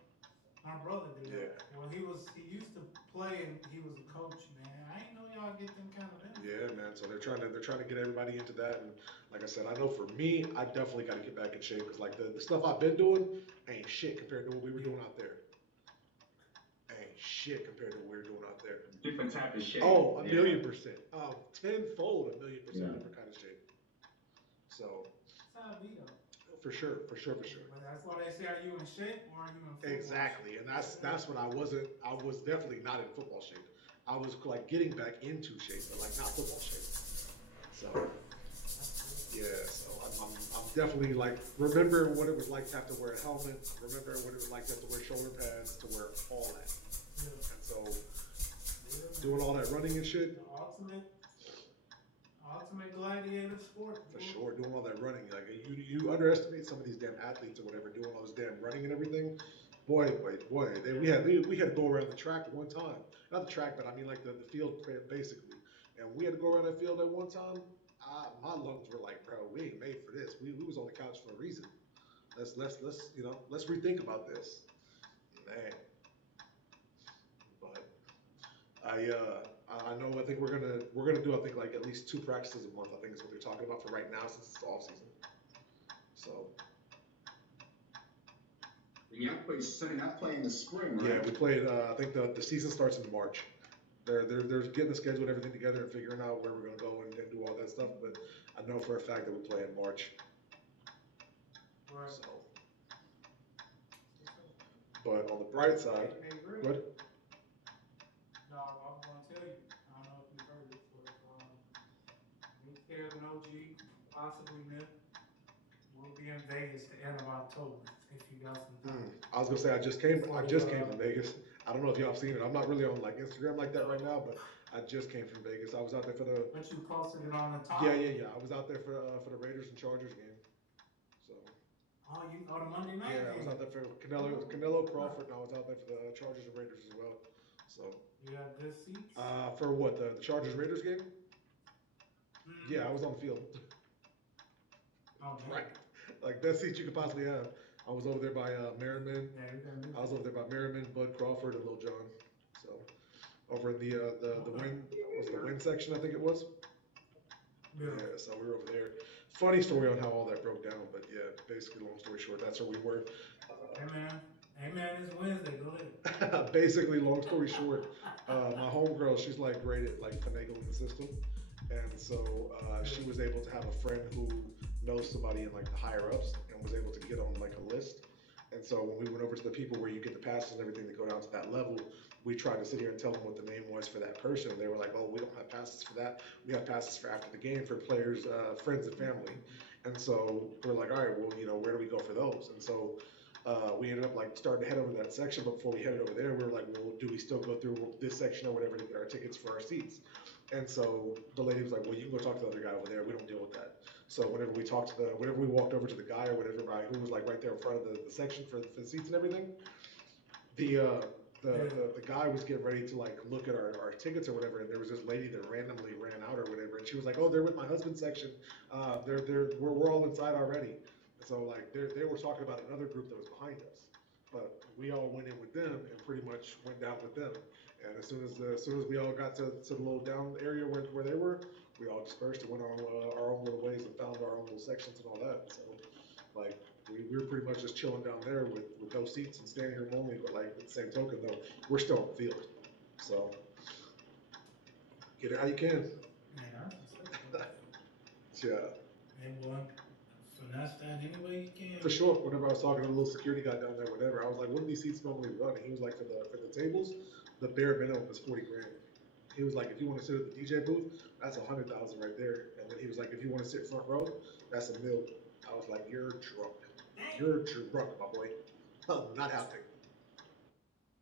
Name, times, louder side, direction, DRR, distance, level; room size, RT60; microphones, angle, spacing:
voice 1, 0.6-2.9 3.1-6.7 14.7-14.9 25.5-26.1 27.7-31.1 38.7-39.2 47.1-47.4 48.8-49.5 50.1-51.0 52.4-54.4 60.9-61.0 96.5-96.8 97.8-98.4 99.1-99.6 99.9-100.0 101.9-102.2 104.4-104.8 105.9-106.6 108.5-111.6 112.6-114.9 115.9-119.1 120.3-120.9 123.8-124.1 124.3-124.5 126.5-127.9 132.0-133.5 134.1-134.6 135.0-135.2 138.2-139.3 142.4-142.7 145.2-145.6 147.0-147.2 149.3-150.1 154.3-154.7 157.7-158.0 159.7-159.8 163.7-164.2 164.5-165.9 167.2-168.7 172.8-173.0 179.8-179.9 189.0-189.4 211.5-211.8 246.3-247.4 249.1-249.7 250.1-252.1 267.0-267.3, left 1 dB, 80° left, -4 dB, 0.9 m, -45 dB
voice 2, 1.3-1.6 6.3-15.3 16.9-18.8 19.8-21.4 21.6-22.9 23.2-23.6 24.7-25.4 26.5-27.7 29.8-36.8 37.1-37.2 37.7-38.0 39.3-46.7 47.5-47.9 49.2-50.3 51.4-51.6 54.1-67.6 68.0-71.7 72.3-74.6 75.3-75.8 77.6-77.8 78.4-85.1 85.9-86.5 87.6-87.7 91.0-93.7 94.1-100.1 102.1-102.4 105.0-106.1 106.6-106.8 118.8-124.4 124.7-126.5 127.8-130.4 131.3-131.5 133.1-137.1 137.7-138.0 139.2-141.1 142.7-143.5 145.5-145.6 146.0-149.3 149.9-152.1 152.5-152.8 153.1-156.4 157.9-163.8 166.0-167.8 168.3-171.1 171.7-174.5 174.8-177.9 178.5-210.0 210.6-211.1 211.4-220.7 221.2-223.7 224.3-244.4 244.8-246.6 246.9-249.2 250.2-250.4 251.8-258.8 259.2-270.5, right 4 dB, 70° right, 7 dB, 0.3 m, -37 dB
voice 3, 18.8-19.9 20.2-20.5 22.7-23.0 89.1-91.2 154.9-155.5, left 1 dB, 25° right, -5 dB, 0.6 m, -39 dB
sound 1, 35.7-50.1, equal, 20° left, 1.0 m, -44 dB
sound 2, 169.6-177.6, right 1 dB, 55° left, 0.6 m, -41 dB
2.6 x 2.1 x 2.6 m, 0.65 s
head